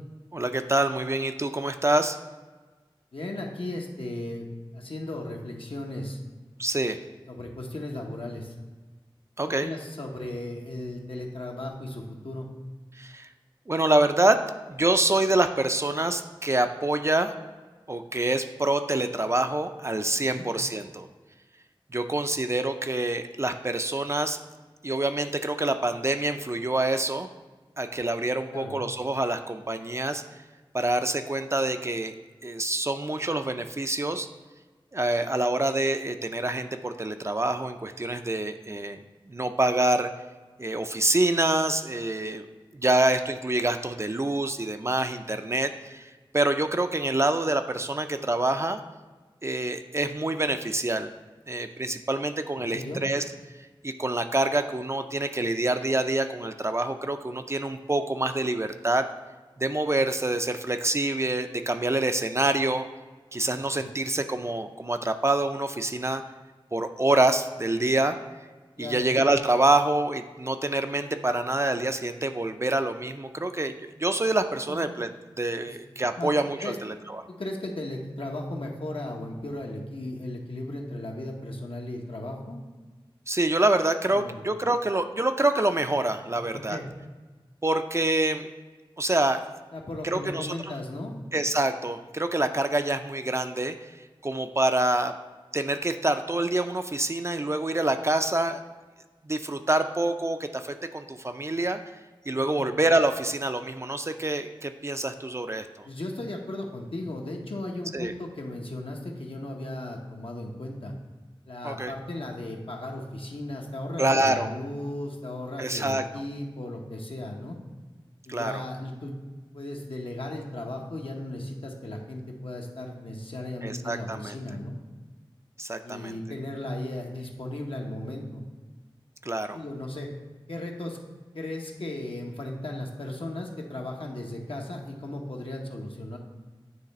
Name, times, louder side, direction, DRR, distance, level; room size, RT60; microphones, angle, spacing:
voice 1, 0.3-2.2 6.6-7.0 9.4-9.7 13.0-13.3 13.7-14.4 14.7-17.3 17.9-21.1 21.9-24.4 24.8-27.3 27.8-30.2 30.7-32.1 32.4-34.3 34.9-39.0 39.3-40.1 40.6-42.5 42.7-46.0 46.3-48.8 49.4-51.1 51.5-53.2 53.8-59.0 59.6-62.9 63.3-66.2 66.7-68.2 68.8-75.1 75.4-77.2 83.3-86.8 87.6-88.5 89.0-89.4 90.0-90.7 91.3-93.8 94.2-95.1 95.5-98.6 99.2-101.8 102.3-105.9 107.9-108.1 111.6-111.9 114.0-114.5 115.6-116.0 118.3-118.6 123.6-124.4 125.6-126.2 129.2-129.6, right 2 dB, 30° right, 8 dB, 0.4 m, -26 dB
voice 2, 3.1-4.5 4.7-6.2 7.3-8.5 9.4-12.5 20.2-20.5 28.5-28.8 52.7-53.0 63.8-63.9 68.8-69.1 74.7-74.9 75.6-75.8 76.2-76.3 76.6-76.7 77.3-82.6 84.1-84.4 86.3-86.8 89.7-91.2 102.3-102.6 105.8-110.9 111.5-117.6 118.3-119.2 119.5-124.8 125.8-128.4 129.5-130.1 130.5-131.0 131.3-136.2, left 1 dB, 75° left, 0 dB, 0.9 m, -36 dB
9.2 x 3.2 x 4.1 m, 1.3 s
wide cardioid pair, 45°, 9 cm